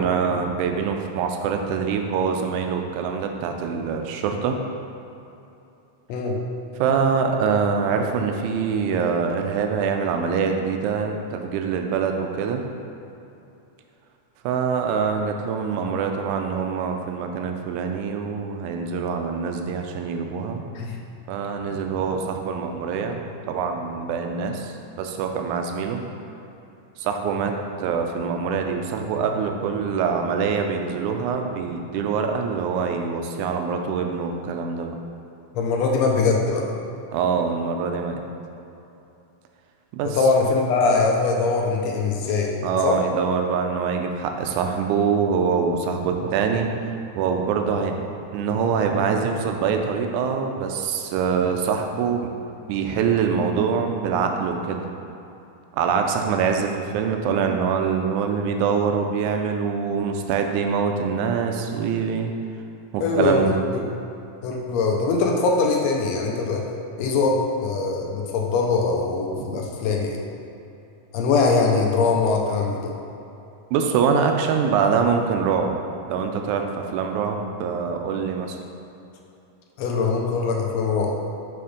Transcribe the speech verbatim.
كنا جايبينه في معسكرات تدريب هو وزمايله والكلام ده بتاعت الشرطة. فعرفوا إن في آه، إرهاب هيعمل عملية جديدة تفجير للبلد وكده. فجات لهم المأمورية طبعا إن هم في المكان الفلاني وهينزلوا على الناس دي عشان يجيبوها. فنزل هو وصاحبه المأمورية طبعا باقي الناس، بس هو كان مع زميله. صاحبه مات آه، في المأمورية دي، وصاحبه قبل كل عملية بينزلوها بيديله ورقة اللي هو يوصيه على مراته وابنه والكلام ده بقى. المرة دي مات بجد بقى. اه المرة دي مات. بس وطبعا الفيلم بقى هيقعد يدور ينتقم ازاي، اه صح؟ يدور بقى ان هو يجيب حق صاحبه هو وصاحبه التاني. هو برضه هي... ان هو هيبقى عايز يوصل بأي طريقة، بس آه، صاحبه بيحل الموضوع بالعقل وكده. على عكس احمد عز في الفيلم طالع ان هو ال- هو اللي بيدور وبيعمل ومستعد يموت الناس و حلو والكلام ده. أوي. حلو أوي. طب أنت بتفضل إيه تاني؟ يعني أنت بقى إيه ذوقك آه، بتفضله أو في الأفلام يعني؟ أنواع يعني دراما كلام من ده. بص هو انا اكشن بعدها ممكن رعب. لو انت تعرف افلام رعب آه، قول لي مثلا. حلو، ممكن أقول لك أفلام رعب.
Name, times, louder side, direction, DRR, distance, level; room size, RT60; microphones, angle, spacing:
voice 1, 0.0-4.6 6.8-12.6 14.4-20.7 21.3-26.0 27.0-27.6 27.8-34.9 37.1-38.2 39.9-40.2 42.6-46.7 47.1-48.0 48.3-52.3 52.7-54.9 55.8-62.3 62.9-63.6 69.4-69.5 73.7-75.8 76.1-78.6, right 6 dB, 85° right, 4 dB, 2.0 m, -24 dB
voice 2, 35.6-36.7 40.0-42.5 42.8-43.0 63.0-63.9 64.4-66.7 67.0-70.2 71.1-72.9 79.8-81.2, left 4 dB, 75° left, 0 dB, 1.7 m, -22 dB
6.9 x 3.3 x 5.0 m, 2.8 s
omnidirectional pair, 3.4 m